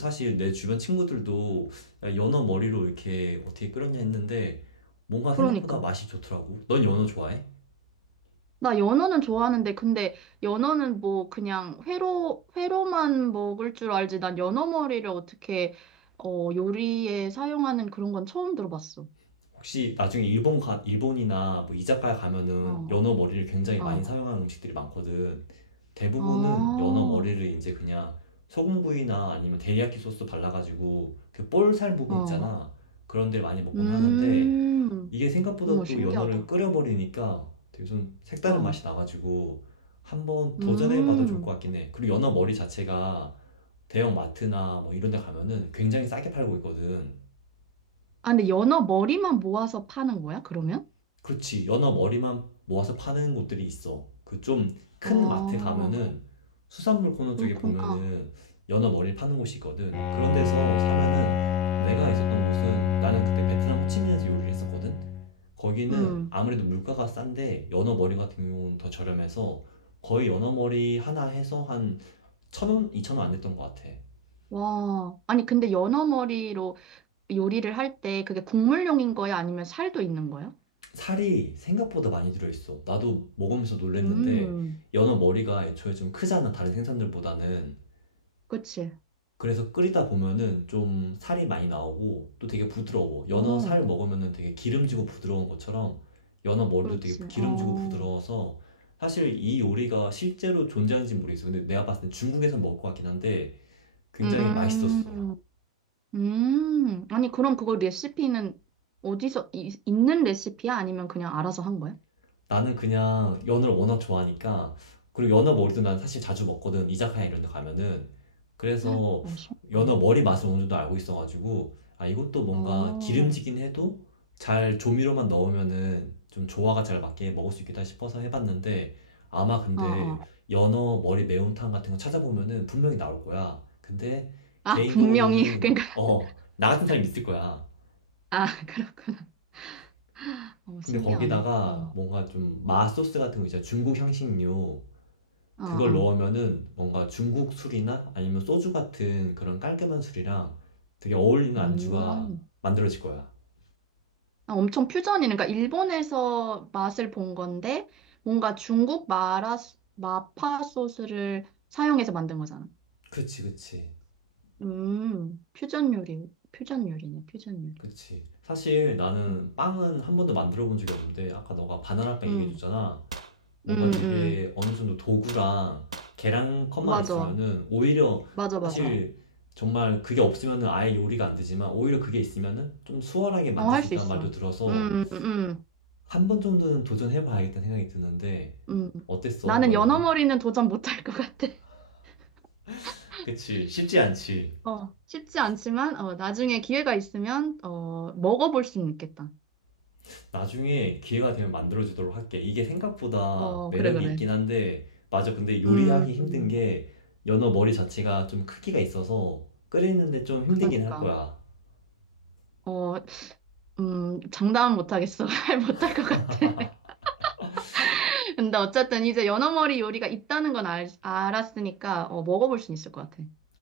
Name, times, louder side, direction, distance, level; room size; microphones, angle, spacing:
voice 1, 0.0-4.6 5.1-7.6 19.5-25.4 26.0-28.2 28.5-32.7 33.1-34.5 35.1-39.6 40.0-43.4 43.9-47.2 51.2-56.2 56.7-65.1 65.6-69.7 70.0-72.1 72.5-74.0 80.9-84.5 84.9-87.8 89.4-96.0 96.4-98.6 99.0-103.6 104.1-105.1 112.5-118.1 118.6-121.7 122.0-124.0 124.4-128.9 129.3-130.2 130.5-134.4 134.7-135.7 136.0-136.3 136.6-137.6 140.9-144.8 145.7-150.6 151.0-152.3 152.6-153.3 163.1-163.9 167.8-168.2 168.5-173.0 173.7-175.9 176.2-178.4 178.6-179.1 179.6-184.9 186.1-188.5 189.1-190.0 192.7-194.5 200.0-206.9 207.2-209.4 209.7-211.4 215.8-216.7 217.4-217.8, left 1 dB, 65° left, 1.2 m, -27 dB
voice 2, 5.4-5.8 8.6-15.9 16.2-19.1 22.6-23.0 23.8-24.1 26.2-27.3 32.1-32.5 33.7-35.1 35.7-36.4 38.5-38.7 40.6-41.5 48.2-50.8 55.0-56.0 57.4-58.1 65.9-66.3 74.5-77.0 77.3-80.5 84.0-84.8 88.5-89.0 93.3-93.8 96.8-98.1 104.2-105.4 106.1-108.5 109.0-112.0 118.8-119.5 119.7-119.9 122.5-123.4 129.8-130.2 134.7-136.0 138.3-139.3 139.5-139.9 140.2-141.9 145.6-146.1 151.6-152.4 154.5-157.9 158.3-159.7 160.0-161.5 161.7-162.7 164.6-166.3 166.6-167.8 169.3-169.4 172.3-172.6 173.6-174.4 176.8-177.4 178.4-178.9 183.6-184.3 184.7-185.6 188.7-189.1 189.5-191.6 192.8-193.3 194.7-199.3 203.4-204.3 205.6-206.5 210.6-211.1 212.7-213.3 213.8-216.7 217.1-223.3, right 9 dB, 20° right, 0.3 m, -27 dB
Bowed string instrument, 59.9-65.3, left 10 dB, 25° left, 0.6 m, -26 dB
sound 1, 170.9-171.1 173.1-173.3 173.9-174.9 175.3-175.5 175.9-176.2, right 3 dB, 75° right, 0.6 m, -39 dB
3.5 x 3.2 x 3.6 m
figure-of-eight pair, 105°, 3 cm